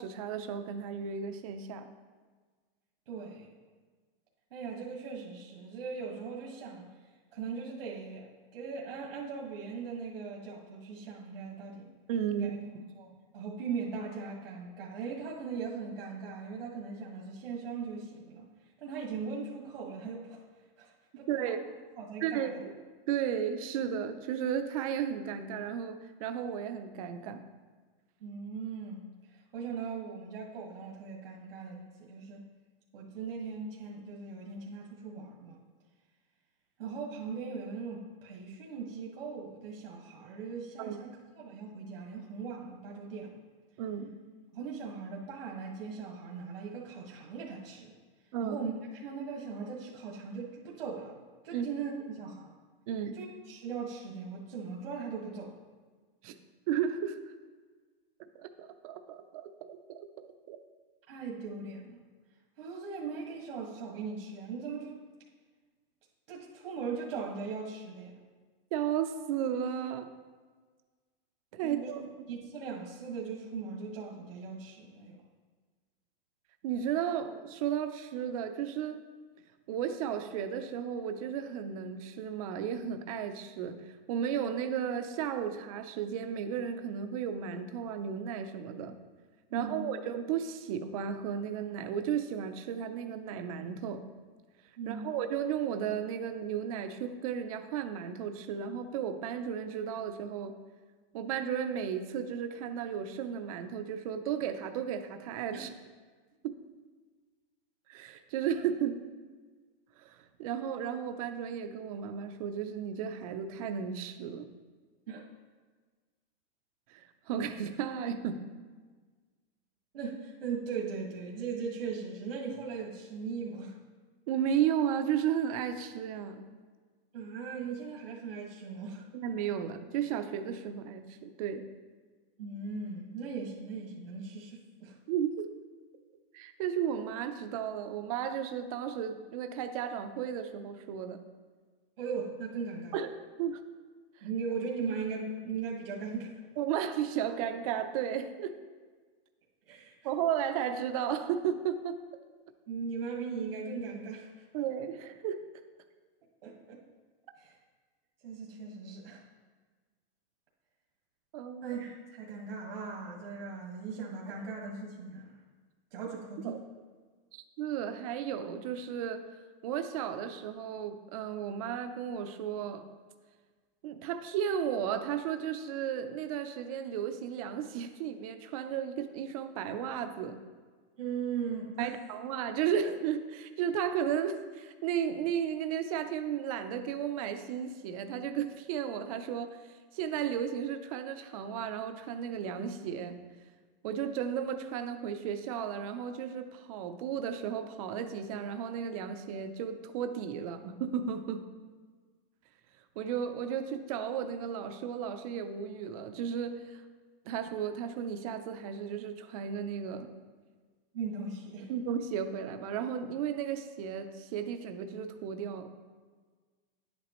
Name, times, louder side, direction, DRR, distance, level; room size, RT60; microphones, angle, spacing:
voice 1, 0.0-1.9 12.1-12.8 21.3-21.6 22.2-22.7 23.1-27.4 40.8-41.0 43.8-44.1 48.3-48.6 51.5-51.7 52.9-53.2 56.2-56.3 56.7-57.2 58.3-60.6 68.7-70.1 71.5-72.0 76.6-79.0 79.7-88.9 89.5-94.1 94.9-100.5 101.1-105.7 106.4-106.5 107.9-109.0 110.0-114.5 116.9-118.4 124.3-126.4 129.1-131.7 135.1-135.5 136.3-141.2 142.9-143.1 143.4-143.6 146.6-148.5 150.0-152.0 154.5-155.4 161.3-161.6 166.4-166.6 167.3-169.2 169.6-172.9 173.8-180.4 181.8-189.6 189.9-193.1 193.8-201.4 203.0-206.8 207.3-210.1 211.7-215.7, right 8 dB, 40° right, 7 dB, 0.6 m, -34 dB
voice 2, 3.1-3.5 4.5-6.9 7.3-11.9 12.3-12.5 13.0-18.5 18.8-20.4 20.8-21.6 22.0-22.6 28.2-29.1 29.5-32.4 32.9-35.6 36.8-41.1 41.4-43.4 44.5-47.9 48.4-48.7 49.0-51.1 51.4-52.5 53.1-55.5 61.1-62.0 62.6-65.0 66.3-68.2 71.6-71.9 72.3-75.2 89.5-89.9 94.8-95.1 105.5-105.6 115.1-115.2 119.9-123.8 127.1-129.1 132.4-134.9 142.0-143.0 144.2-146.3 149.7-150.0 152.7-154.5 156.4-156.8 157.4-157.6 158.2-159.2 161.6-165.4 165.9-166.6 181.0-181.9 210.9-211.7, right 5 dB, 90° right, -2 dB, 1.8 m, -39 dB
10.5 x 8.2 x 3.0 m, 1.4 s
supercardioid pair, 170°, 29 cm